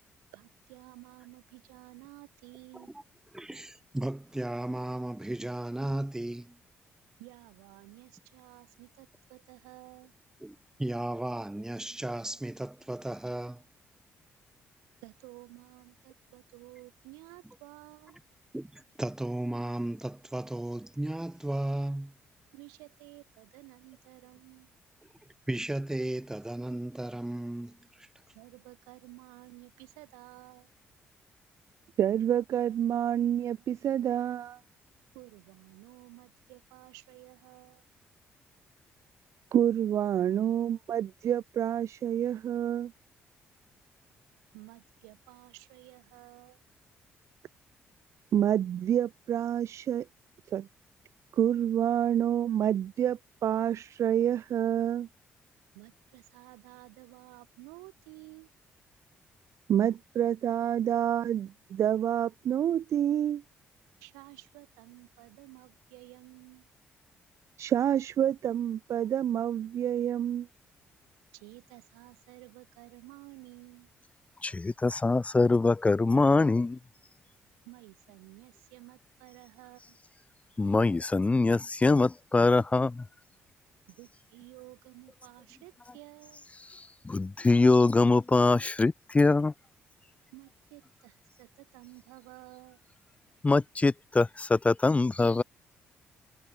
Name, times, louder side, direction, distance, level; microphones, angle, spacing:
voice 1, 0.3-2.9 7.2-10.1 15.0-18.2 22.5-24.7 28.3-30.7 35.1-37.8 44.5-46.6 55.7-58.5 64.0-66.7 71.3-73.9 77.6-80.0 83.9-86.5 90.3-92.8, right 30 dB, 90° right, 5.9 m, -52 dB
voice 2, 3.3-6.6 10.4-13.7 18.5-22.1 25.5-28.1, right 1 dB, 10° right, 2.2 m, -35 dB
voice 3, 32.0-34.6 39.5-42.9 48.3-50.0 50.5-50.7 51.3-55.1 59.7-63.4 67.6-70.5, right 10 dB, 65° right, 1.6 m, -28 dB
voice 4, 74.4-76.8 80.6-83.1 86.7-89.5 93.4-95.4, left 3 dB, 25° left, 0.9 m, -24 dB
hypercardioid pair, 50°, 5 cm